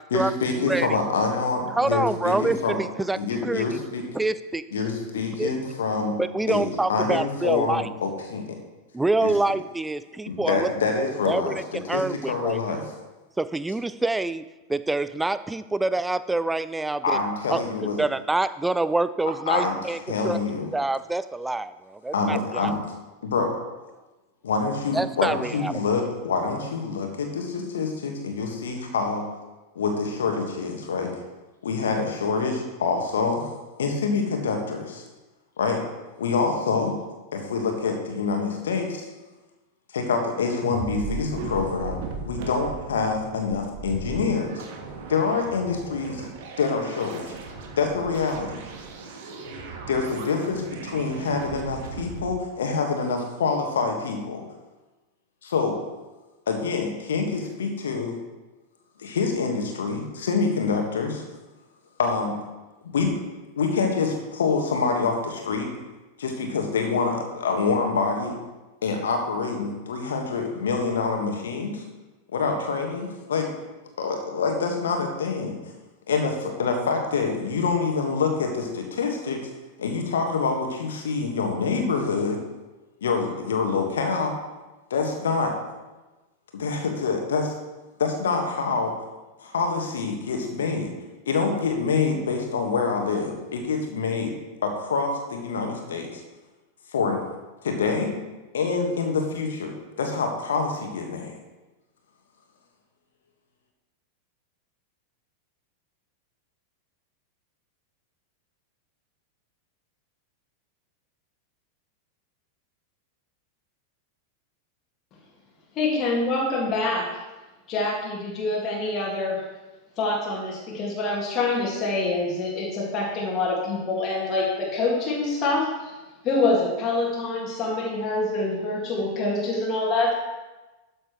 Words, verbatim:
So You're I'm getting speaking from ready. an unknown Hold you're on, bro. speaking Listen to me, from because I keep you're hearing you're these speak statistics, you're speaking statistics, from but we don't a talk about real life. uninformed opinion. Real You're s life is people are that looking that for is real whatever they life. can This earn is with real right now. life. So for you to say that there's not people that are out there right now that I'm are, telling you what that are not gonna work those nice I'm paying telling construction you jobs, that's a lie, bro. That's not I'm reality. I'm bro. Why don't you That's why not don't you reality. look why don't you look at the statistics and you'll see how what the shortage is, right? We had a shortage also in semiconductors, right? We also, if we look at the United States, take out the H one B visa program, we don't have enough engineers. There are industries that are shortage. That's a reality. There's a difference between having enough people and having enough qualified people. So again, Ken can speak to his industry, semiconductors. Um, we we can't just pull somebody off the street just because they want a, a warm body and operating three hundred million dollar machines without training. Like, uh, like that's not a thing. And the, and the fact that you don't even look at the statistics and you talking about what you see in your neighborhood, your your locale, that's not that, that's that's not how policy gets made. It don't get made based on where I live. It gets made across the United States for today and in the future. That's how policy gets made. Hey Ken, welcome back. Jackie, did you have any other thoughts on this? Because what I was trying to say is it, it's affecting a lot of people, and like the coaching stuff, who was it, Peloton, somebody has those virtual coaches and all that.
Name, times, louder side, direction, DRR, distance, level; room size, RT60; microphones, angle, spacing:
voice 1, 0.1-2.8 3.2-4.0 4.7-6.2 6.5-8.4 9.2-9.3 10.3-11.5 11.9-12.0 12.3-12.8 17.0-18.0 19.5-19.8 20.1-20.7 22.1-22.8 23.2-23.6 24.4-29.3 29.7-31.1 31.6-33.5 33.8-35.0 35.6-35.8 36.2-36.9 37.3-39.1 39.9-44.6 45.1-46.3 46.6-47.2 47.8-48.6 49.9-54.4 55.4-55.8 56.5-58.2 59.0-61.2 62.0-62.4 62.8-63.1 63.6-65.7 66.2-68.3 68.8-71.8 72.3-73.5 74.0-75.6 76.1-79.4 79.8-82.4 83.0-84.3 84.9-85.5 86.5-87.5 88.0-88.9 89.4-90.9 91.3-94.3 94.6-96.2 96.9-97.2 97.6-98.1 98.5-101.3, left 4 dB, 65° left, 3 dB, 1.5 m, -26 dB
voice 2, 1.7-3.6 4.1-4.6 5.4-5.5 6.2-7.9 8.9-10.7 11.3-12.6 13.4-14.4 14.7-17.2 17.5-17.6 18.0-20.0 20.2-20.4 20.7-22.7 24.9-25.7, right 2 dB, 5° right, 14 dB, 0.3 m, -26 dB
sound 1, 40.6-52.2, right 4 dB, 50° right, 1.4 m, -37 dB
voice 3, 115.8-117.0 117.7-119.4 120.0-125.9 126.2-130.1, left 2 dB, 35° left, -3 dB, 2.1 m, -25 dB
12.0 x 6.5 x 3.1 m, 1.1 s
figure-of-eight pair, 90°, 0 cm